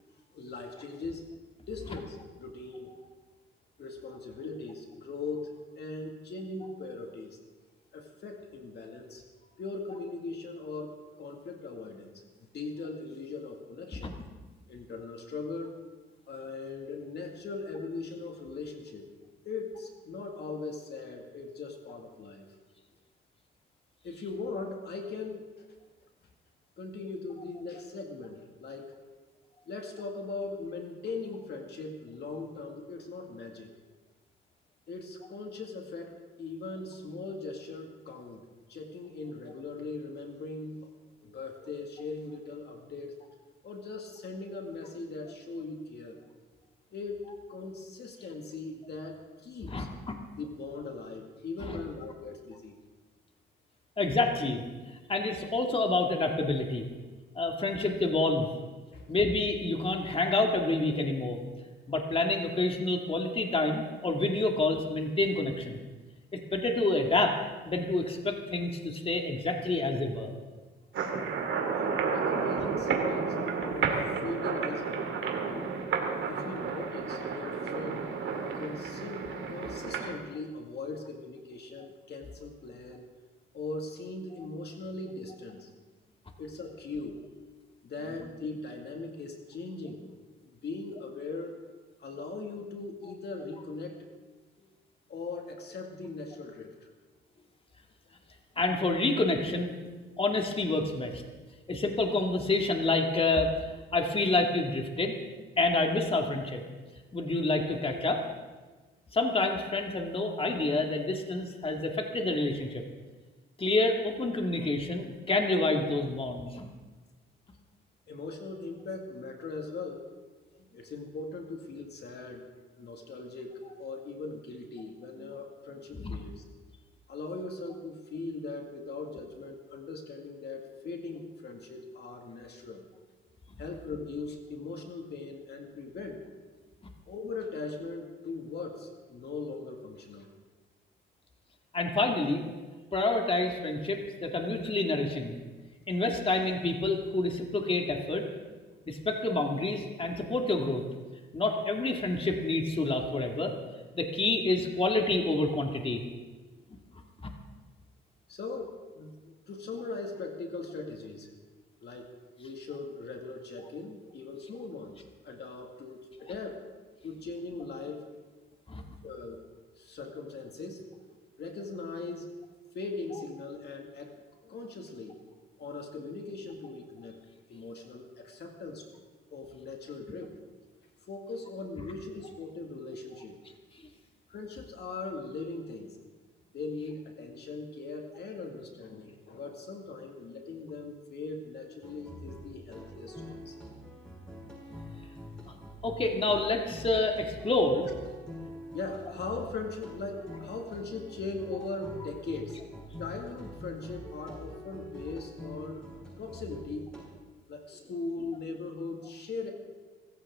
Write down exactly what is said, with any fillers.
Life changes, distance, routine, responsibilities, growth, and changing priorities affect imbalance, pure communication or conflict avoidance, digital illusion of connection, internal struggle, and natural evolution of relationship. It's not always sad, it's just part of life. If you want, I can continue to the next segment. Like, let's talk about maintaining friendship long term. It's not magic, it's conscious effect. Even small gesture count. Checking in regularly, remembering birthdays, sharing little updates, or just sending a message that show you care. It consistency that keeps the bond alive even when life gets busy. Exactly. And it's also about adaptability. Uh, friendships evolve. Maybe you can't hang out every week anymore, but planning occasional quality time or video calls maintain connection. It's better to adapt than to expect things to stay exactly as they were. And recognizing signs of fading is important. If you notice your friend consi- consistently avoids communication, cancel plan, or seems emotionally distant, it's a cue that the dynamic is changing. Being aware allow you to either reconnect or accept the natural drift. And for reconnection, honesty works best. A simple conversation like, uh, I feel like we've drifted and I miss our friendship. Would you like to catch up? Sometimes friends have no idea that distance has affected the relationship. Clear, open communication can revive those bonds. Emotional impact matter as well. It's important to feel sad, nostalgic, or even guilty when a friendship fades. Allow yourself to feel that without judgment, understanding that fading friendships are natural. Help reduce emotional pain and prevent over attachment to what's no longer functional. And finally, prioritize friendships that are mutually nourishing. Invest time in people who reciprocate effort, respect your boundaries, and support your growth. Not every friendship needs to last forever. The key is quality over quantity. So, to summarize practical strategies, like we should regular check-in, even small ones, adapt to adapt to changing life uh, circumstances, recognize fading signal and act consciously, honest communication to reconnect, emotional acceptance of natural drift, focus on mutually supportive relationship. Friendships are living things. They need attention, care, and understanding. But sometimes letting them fade naturally is the healthiest choice. Okay, now let's uh, explore. Yeah, how friendship like how friendship change over decades. Childhood friendship are often based on proximity, like school, neighborhood, shared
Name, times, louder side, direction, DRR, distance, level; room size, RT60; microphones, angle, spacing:
voice 1, 0.3-1.3 1.7-2.9 3.8-7.4 7.9-9.2 9.6-12.2 12.5-14.2 14.7-15.8 16.3-19.1 19.5-22.5 24.0-25.7 26.8-28.9 29.7-33.7 34.9-38.4 38.7-40.9 41.2-43.2 43.6-46.2 46.9-47.2 47.5-49.9 50.4-52.7 58.9-59.2 71.7-75.7 76.3-78.1 78.5-83.1 83.5-85.7 86.4-87.3 87.8-90.2 90.4-91.6 92.0-94.1 94.6-94.7 95.1-96.9 118.1-120.1 120.5-122.4 122.7-126.4 127.1-132.8 133.6-136.2 137.1-140.3 158.3-161.3 161.8-162.1 162.4-166.6 167.0-168.1 169.0-169.4 169.8-172.3 172.7-174.1 174.4-175.2 175.6-177.2 177.5-178.8 179.3-180.3 181.1-183.4 184.3-186.0 186.5-193.6 194.5-194.8 198.3-198.4 198.7-202.6 203.0-205.9 206.2-206.9 207.5-209.5, left 3 dB, 55° left, 3 dB, 2.2 m, -40 dB
voice 2, 49.7-50.2 51.7-51.8 54.0-56.9 57.4-58.5 59.1-61.4 61.9-65.8 66.5-67.4 67.6-70.3 72.6-72.7 98.6-99.8 100.2-101.2 101.7-103.5 103.9-105.2 105.6-106.6 107.1-108.2 109.1-112.8 113.6-116.7 125.9-126.2 141.7-142.5 142.9-145.4 145.9-148.3 148.9-150.8 151.3-153.5 153.9-156.0 157.2-157.3 168.7-168.8 195.8-197.9, left 2 dB, 30° left, 2 dB, 2.3 m, -28 dB
sound 1, 70.9-80.1, right 5 dB, 75° right, 2.7 m, -31 dB
sound 2, 191.8-207.0, left 1 dB, 5° left, 7.3 m, -45 dB
25.0 x 15.0 x 3.8 m, 1.3 s
cardioid pair, 90°, 20 cm